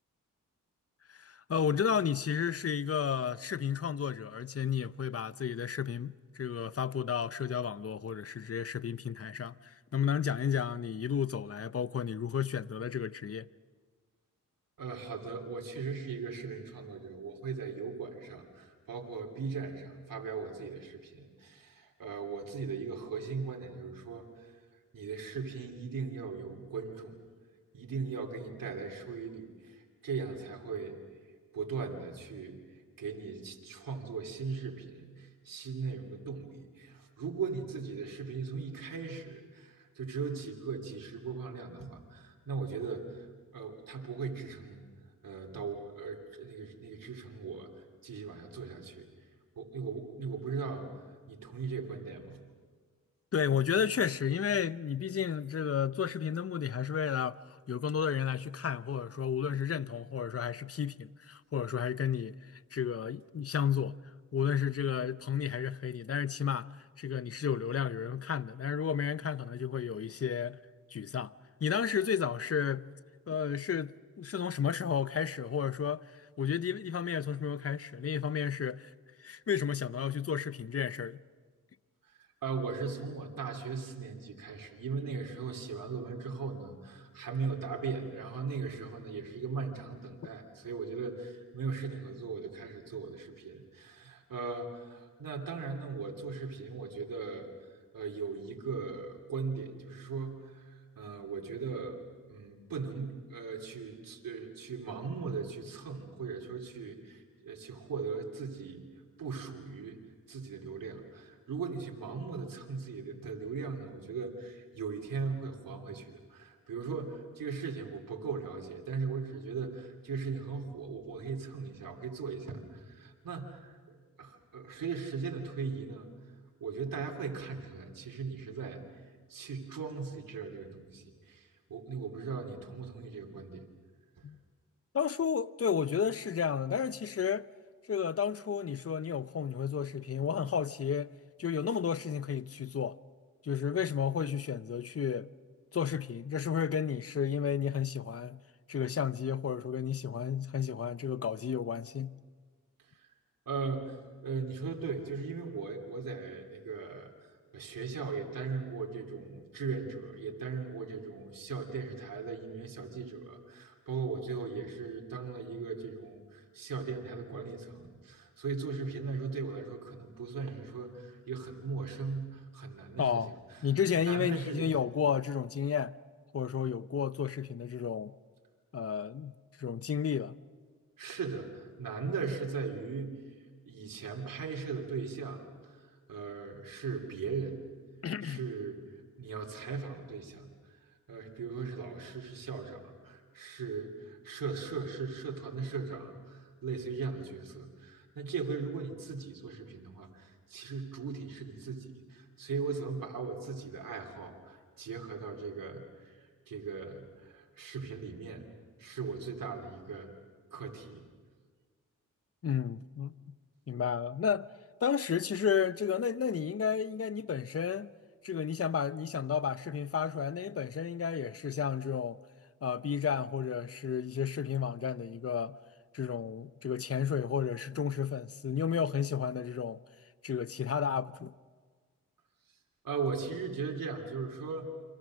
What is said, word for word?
呃，我知道你其实是一个视频创作者，而且你也会把自己的视频这个发布到社交网络或者是这些视频平台上。能不能讲一讲你一路走来，包括你如何选择的这个职业？呃，好的，我确实是一个视频创作者，我会在油管上，包括 B 站上发表我自己的视频。呃，我自己的一个核心观点就是说，你的视频一定要有观众，一定要给你带来收益率，这样才会不断的去给你创作新视频、新内容的动力。如果你自己的视频从一开始就只有几个、几十播放量的话，那我觉得，呃，它不会支撑，呃，到我呃那个那个支撑我继续往下做下去。我我我不知道你同意这个观点吗？对，我觉得确实，因为你毕竟这个做视频的目的还是为了有更多的人来去看，或者说无论是认同，或者说还是批评，或者说还是跟你这个相左，无论是这个捧你还是黑你，但是起码这个你是有流量有人看的，但是如果没人看，可能就会有一些沮丧。你当时最早是呃是是从什么时候开始，或者说我觉得第一一方面是从什么时候开始，另一方面是为什么想到要去做视频这件事儿？呃，我是从我大学四年级开始，因为那个时候写完论文之后呢，还没有答辩，然后那个时候呢，也是一个漫长的等待，所以我觉得没有事情可做，我就开始做我的视频。呃，那当然呢，我做视频，我觉得呃有一个观点，就是说，呃，我觉得嗯不能呃去呃去盲目的去蹭，或者说去呃去获得自己不属于自己的流量。如果你去盲目的蹭自己的的流量呢，我觉得有一天会还回去的。比如说这个事情我不够了解，但是我只是觉得这个事情很火，我我可以蹭一下，我可以做一下。那呃，随着时间的推移呢，我觉得大家会看出来，其实你是在去装自己知道这个东西。我那我不知道你同不同意这个观点。当初对我觉得是这样的，但是其实这个当初你说你有空你会做视频，我很好奇，就有那么多事情可以去做，就是为什么会去选择去做视频？这是不是跟你是因为你很喜欢这个相机，或者说跟你喜欢很喜欢这个搞机有关系？呃呃，你说的对，就是因为我我在那个呃学校也担任过这种志愿者，也担任过这种校电视台的一名小记者，包括我最后也是当了一个这种校电视台的管理层，所以做视频来说，对我来说可能不算是说一个很陌生、很难的事情。哦，你之前因为难的你已经有事情过这种经验，或者说有过做视频的这种呃这种经历了。是的，难的是在于以前拍摄的对象，呃，是别人，是你要采访的对象，呃，比如说是老师、是校长、是社社是社团的社长，类似于这样的角色。那这回如果你自己做视频的话，其实主体是你自己，所以我怎么把我自己的爱好结合到这个这个视频里面，是我最大的一个课题。嗯嗯，明白了。那当时其实这个，那那你应该应该你本身这个你想把你想到把视频发出来，那你本身应该也是像这种呃 B 站或者是一些视频网站的一个这种这个潜水或者是忠实粉丝。你有没有很喜欢的这种这个其他的 U P 主？呃，我其实觉得这样，就是说，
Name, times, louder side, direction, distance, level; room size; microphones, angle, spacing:
voice 1, 1.1-13.5 53.3-57.4 57.7-62.4 62.7-64.0 64.3-70.6 70.9-71.3 71.6-72.9 73.3-78.9 79.2-81.2 90.2-90.3 134.2-134.4 134.9-137.5 137.9-141.1 141.4-143.0 143.4-145.3 145.7-148.4 148.7-152.2 173.0-173.3 173.6-176.0 176.3-178.1 178.7-179.3 179.6-180.4 188.0-188.4 212.4-213.2 213.7-214.5 214.8-217.9 218.2-222.2 222.6-225.6 225.9-229.8 230.2-231.3, left 7 dB, 45° left, 0.7 m, -32 dB
voice 2, 14.8-24.5 24.9-27.1 27.7-31.0 31.5-32.6 33.0-43.3 43.5-44.8 45.2-49.1 49.6-52.4 82.2-97.5 97.9-102.0 102.3-108.9 109.2-110.0 110.3-123.8 124.2-126.0 126.6-128.8 129.3-133.6 134.2-134.3 152.9-153.0 153.5-154.0 154.2-173.2 173.6-173.7 174.0-174.7 181.0-183.2 183.7-187.6 188.2-188.8 189.2-190.8 191.1-208.5 208.8-210.1 210.5-211.0 232.8-234.7, right 5 dB, 80° right, 3.0 m, -38 dB
29.0 x 25.0 x 6.4 m
cardioid pair, 50°, 33 cm